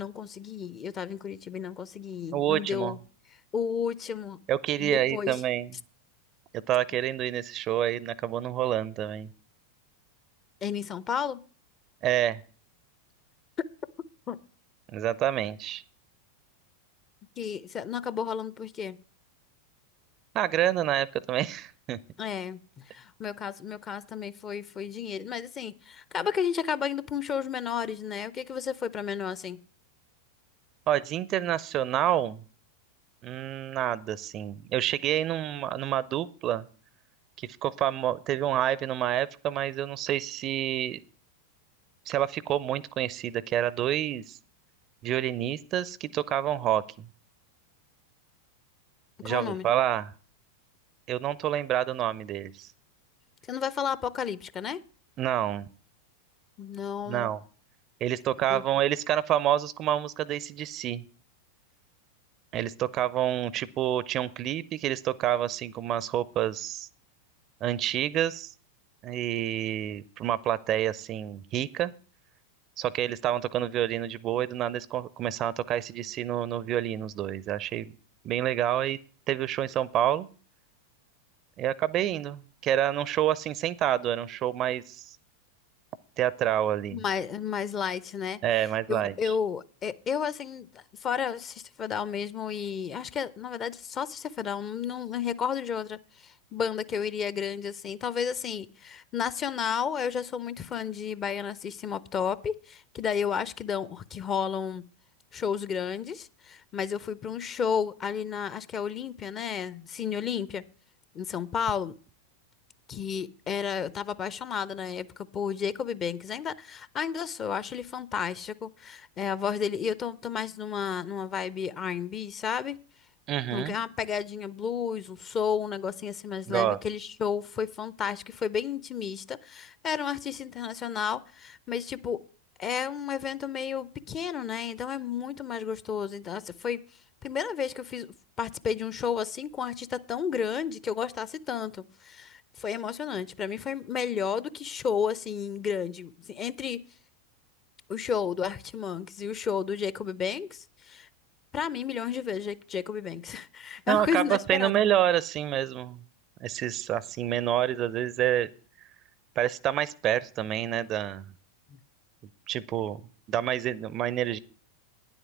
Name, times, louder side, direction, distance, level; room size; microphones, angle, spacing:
voice 1, 0.0-3.0 3.5-4.4 4.8-5.4 10.6-11.4 13.6-13.7 14.3-14.4 17.4-19.0 22.2-29.6 49.2-49.7 53.5-54.8 56.6-57.3 58.5-58.6 86.9-88.4 88.9-96.0 96.2-104.8 105.3-110.6 111.1-111.9 112.9-122.8 123.5-132.2 132.6-136.8 137.2-146.8 147.9-151.1 151.5-154.8, left 7 dB, 25° left, 0.6 m, -32 dB
voice 2, 2.3-2.9 4.5-5.7 6.7-9.3 12.0-12.4 14.9-15.8 20.3-22.0 30.9-32.4 33.2-36.7 37.4-41.0 42.1-44.4 45.0-47.1 49.2-50.1 51.1-52.7 55.2-55.7 57.1-57.4 58.0-61.0 62.5-66.9 67.6-68.5 69.0-71.9 72.8-77.9 78.2-79.0 79.3-80.3 81.6-85.1 86.2-87.0 88.4-89.3 123.3-123.7 126.5-126.8 153.9-156.0 156.4-158.5 159.4-161.2 162.5-163.0 163.3-164.4, right 11 dB, 35° right, 0.5 m, -28 dB
10.0 x 8.0 x 6.1 m
figure-of-eight pair, 90°, 0 cm